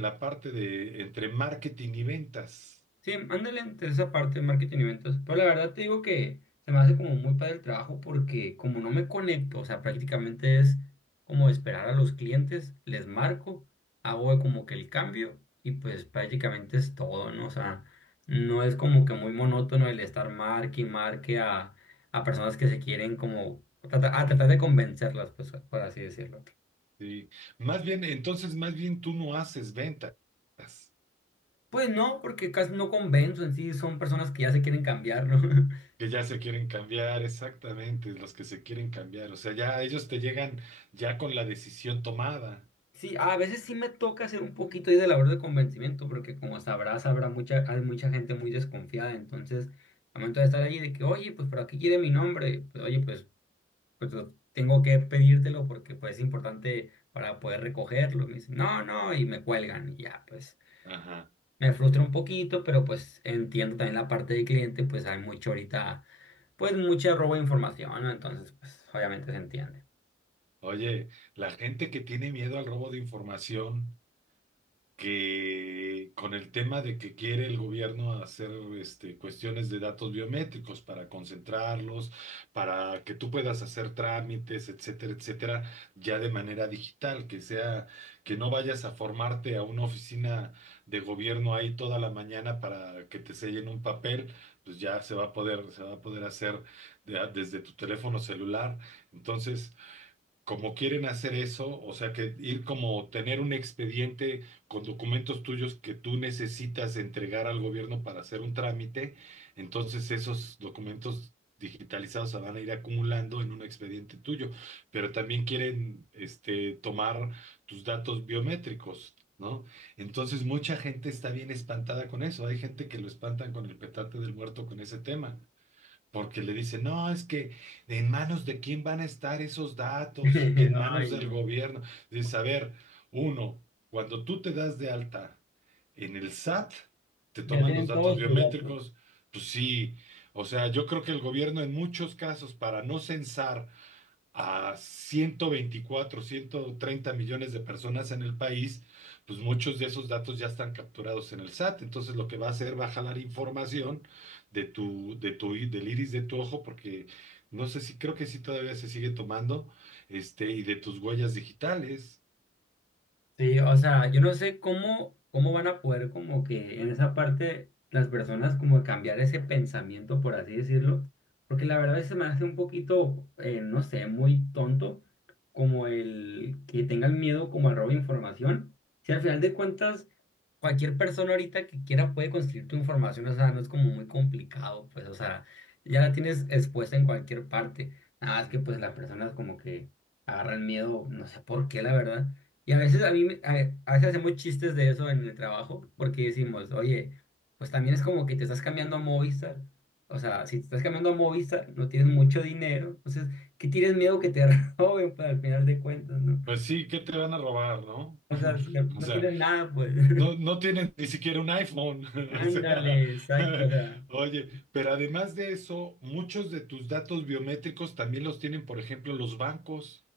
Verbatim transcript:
la parte de entre marketing y ventas. Sí, ándale entre esa parte de marketing y ventas. Pero la verdad te digo que se me hace como muy padre el trabajo porque como no me conecto, o sea, prácticamente es como esperar a los clientes, les marco, hago como que el cambio y pues prácticamente es todo, ¿no? O sea, no es como que muy monótono el estar marque y marque a, a personas que se quieren como tratar, a tratar de convencerlas, pues, por así decirlo. Sí. Más bien, entonces, más bien tú no haces ventas. Pues no, porque casi no convenzo en sí, son personas que ya se quieren cambiar, ¿no? Que ya se quieren cambiar, exactamente, los que se quieren cambiar. O sea, ya ellos te llegan ya con la decisión tomada. Sí, a veces sí me toca hacer un poquito ahí de labor de convencimiento, porque como sabrás, habrá mucha, hay mucha gente muy desconfiada, entonces, al momento de estar ahí de que, oye, pues por aquí quiere mi nombre, pues oye, pues, pues lo- tengo que pedírtelo porque pues es importante para poder recogerlo. Me dicen, no, no, y me cuelgan, y ya, pues. Ajá. Me frustra un poquito, pero pues entiendo también la parte del cliente, pues hay mucho ahorita, pues mucha robo de información, ¿no? Entonces, pues obviamente se entiende. Oye, la gente que tiene miedo al robo de información, que con el tema de que quiere el gobierno hacer este, cuestiones de datos biométricos para concentrarlos, para que tú puedas hacer trámites, etcétera, etcétera, ya de manera digital, que sea, que no vayas a formarte a una oficina de gobierno ahí toda la mañana para que te sellen un papel, pues ya se va a poder, se va a poder hacer de- desde tu teléfono celular. Entonces, como quieren hacer eso, o sea, que ir como tener un expediente con documentos tuyos que tú necesitas entregar al gobierno para hacer un trámite, entonces esos documentos digitalizados se van a ir acumulando en un expediente tuyo, pero también quieren este, tomar tus datos biométricos, ¿no? Entonces mucha gente está bien espantada con eso, hay gente que lo espantan con el petate del muerto con ese tema. Porque le dicen, no, es que en manos de quién van a estar esos datos y que en manos Ay, del no. gobierno. Dice, a ver, uno, cuando tú te das de alta en el S A T, te Ya toman los tienen datos todos tus datos. biométricos, pues sí. O sea, yo creo que el gobierno en muchos casos, para no censar a ciento veinticuatro, ciento treinta millones de personas en el país, pues muchos de esos datos ya están capturados en el S A T. Entonces lo que va a hacer va a jalar información de tu, de tu, i- del iris de tu ojo, porque no sé si, creo que sí todavía se sigue tomando, este, y de tus huellas digitales. Sí, o sea, yo no sé cómo, cómo van a poder como que en esa parte las personas como cambiar ese pensamiento, por así decirlo, porque la verdad se me hace un poquito, eh, no sé, muy tonto como el que tengan miedo como al robo de información. Si al final de cuentas cualquier persona ahorita que quiera puede conseguir tu información, o sea, no es como muy complicado, pues, o sea, ya la tienes expuesta en cualquier parte. Nada, es que pues las personas como que agarran miedo, no sé por qué, la verdad. Y a veces a mí, me- a, a veces hacemos chistes de eso en el trabajo, porque decimos, oye, pues también es como que te estás cambiando a Movistar. O sea, si te estás cambiando a Movistar, no tienes mucho dinero, entonces, ¿qué tienes miedo que te roben, pues, al final de cuentas, ¿no? Pues sí, ¿qué te van a robar, no? O sea, si no, O no sea, tienes nada, pues. no, no tienen ni siquiera un iPhone. O sea, Ándale, exacto, o sea, oye, pero además de eso, muchos de tus datos biométricos también los tienen, por ejemplo, los bancos.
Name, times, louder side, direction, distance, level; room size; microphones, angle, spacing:
voice 1, 0.0-2.8 27.0-30.1 30.6-30.8 36.0-42.6 60.8-61.3 70.6-73.9 75.0-100.1 100.5-111.3 111.6-119.1 119.4-125.4 125.8-133.6 133.9-135.4 136.0-136.9 137.3-138.9 139.3-144.1 144.3-162.1 206.5-208.6 208.9-209.5 210.2-213.0 213.4-220.0, right 3 dB, 40° right, 0.5 m, -34 dB
voice 2, 3.0-6.4 6.7-10.9 11.3-13.6 14.0-15.4 15.6-17.8 18.3-21.7 22.1-26.4 31.7-35.9 43.0-49.7 50.1-53.2 54.0-56.9 57.1-60.5 61.6-66.3 66.6-69.8 130.2-131.4 137.5-138.7 163.4-167.7 167.9-171.1 171.5-175.0 175.5-178.7 179.1-180.1 180.6-188.0 188.2-189.9 190.3-192.3 192.7-197.2 197.6-199.7 200.1-206.5 208.3-210.3 212.3-213.9, left 2 dB, 80° left, 0.7 m, -27 dB
2.5 x 2.1 x 2.4 m
head